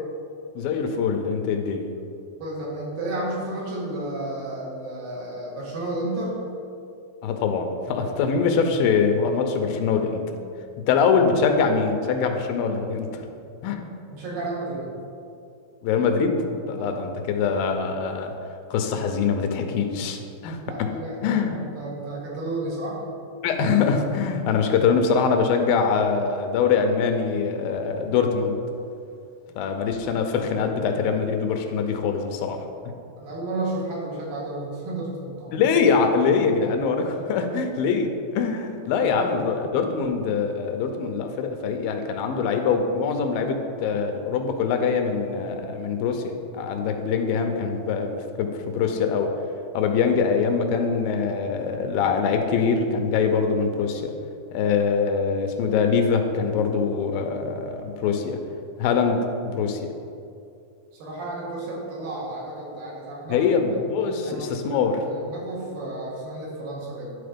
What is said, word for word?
زي الفل، انت إيه الدنيا؟ كله تمام. انت ايه يا عم، شفت ماتش ال ال- برشلونه والانتر؟ اه طبعا. انت مين ما شافش ماتش برشلونه والانتر؟ انت الاول بتشجع مين؟ بتشجع برشلونه ولا الانتر؟ بشجع ريال مدريد. ريال مدريد؟ لا لا، ده انت كده قصه حزينه ما تتحكيش. يا عم ليه يا عم، انت انت كتالوني صح؟ انا مش كاتالوني بصراحه، انا بشجع آه، دوري الماني، آه، دورتموند. فماليش انا في الخناقات بتاعت ريال مدريد وبرشلونه دي خالص بصراحه. انا اول مره اشوف حد بيشجع دورت- دورتموند والله. ليه يا عم، ليه يا جدعان وراكم؟ ليه؟ لا يا عم، دورتموند دورتموند لا، فرق فريق يعني كان عنده لعيبه، ومعظم لعيبه آه، اوروبا كلها جايه من آه، من بروسيا. عندك بلينجهام كان ب- في في بروسيا الاول. اوباميانج ايام ما كان آه، لع- لعيب كبير كان جاي برضه من بروسيا. آه، اسمه ده ليفا كان برضه آه، بروسيا. هالاند بروسيا. بصراحه يعني بروسيا بتطلع لعيبه جامده، يعني فاهم؟ احنا كنا هي بص، لما كنا استثمار. هناك في في اسمها دي في فرنسا كده.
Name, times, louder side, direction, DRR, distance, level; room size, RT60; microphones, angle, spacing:
voice 1, 0.6-1.9 7.2-10.2 10.9-13.3 13.6-13.8 15.8-16.4 16.7-18.3 18.7-20.9 21.2-21.6 23.4-28.6 29.6-32.6 32.9-33.0 35.5-49.3 49.7-54.1 54.5-58.4 58.8-59.2 59.5-59.9 63.3-65.0, left 5 dB, 85° left, 5 dB, 2.5 m, -23 dB
voice 2, 2.4-6.4 14.1-14.9 16.8-17.0 20.7-23.0 33.2-35.6 38.9-39.3 60.9-63.5 64.2-67.1, right 2 dB, 75° right, -5 dB, 3.4 m, -32 dB
11.5 x 4.2 x 5.1 m, 2.5 s
omnidirectional pair, 4.1 m